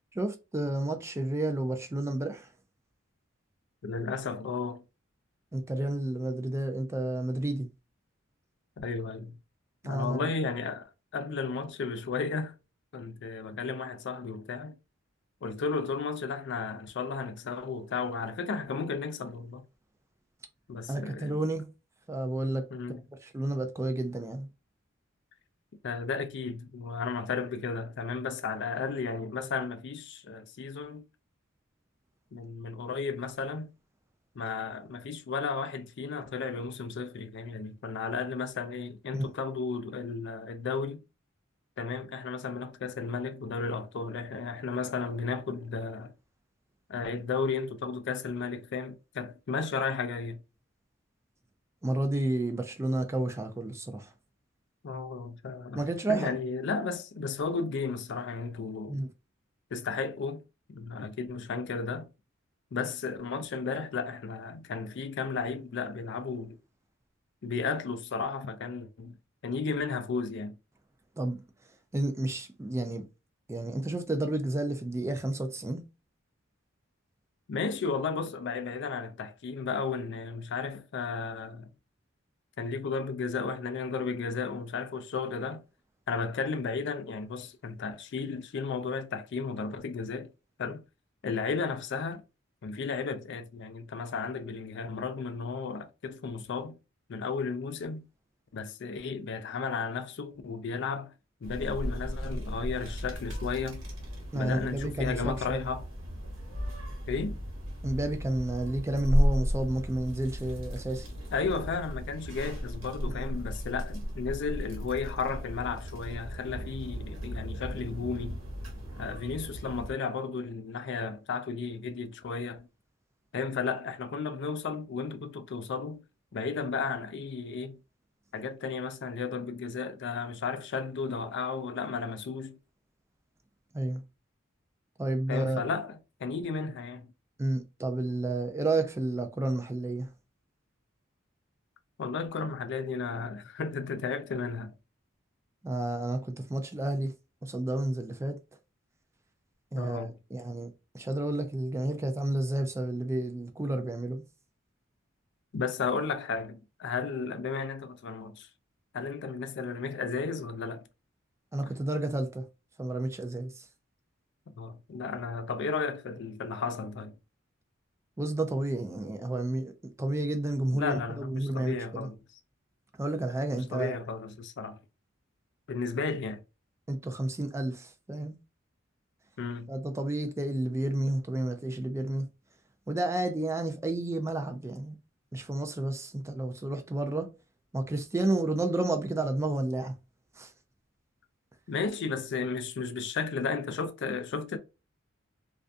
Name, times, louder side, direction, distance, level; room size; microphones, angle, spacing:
voice 1, 0.1-2.5 5.5-7.7 9.8-10.3 20.9-21.7 22.1-22.7 23.2-24.5 39.1-39.3 51.8-54.1 55.7-56.3 58.9-59.1 71.2-71.4 71.9-73.1 73.5-75.8 104.3-105.7 107.8-111.1 113.0-113.3 133.7-134.0 135.0-135.6 137.4-140.1 145.6-147.1 147.4-148.4 149.7-154.2 161.5-162.5 162.8-163.6 168.2-172.1 173.0-174.0 176.9-178.4 179.7-182.3 182.9-185.0 185.3-187.3 187.7-190.0 190.4-190.5, right 2 dB, 15° right, 0.4 m, -31 dB
voice 2, 3.8-4.8 8.8-9.4 9.8-10.8 11.1-12.5 12.9-14.8 15.4-19.7 20.7-21.4 22.7-23.0 25.8-31.0 32.3-33.7 34.4-41.0 41.8-46.1 46.9-50.4 54.8-55.8 56.1-59.0 59.7-60.4 60.7-62.1 62.7-66.6 67.4-69.2 69.4-70.6 77.5-81.7 82.6-85.6 86.1-90.3 90.6-90.8 91.2-92.2 92.6-96.8 97.1-98.1 98.5-101.1 101.4-103.8 104.3-105.8 107.1-107.4 111.3-118.4 119.0-122.7 123.3-126.0 126.3-127.8 128.3-132.6 135.3-137.1 142.0-144.7 149.7-150.1 155.5-158.5 158.9-160.9 161.6-161.7 164.6-167.2 170.7-172.2 173.5-174.8 175.7-176.4 179.4-179.7 191.7-194.6, left 5 dB, 60° left, 0.4 m, -34 dB
sound 1, 101.4-119.9, equal, 75° right, 1.0 m, -34 dB
2.4 x 2.2 x 2.5 m
head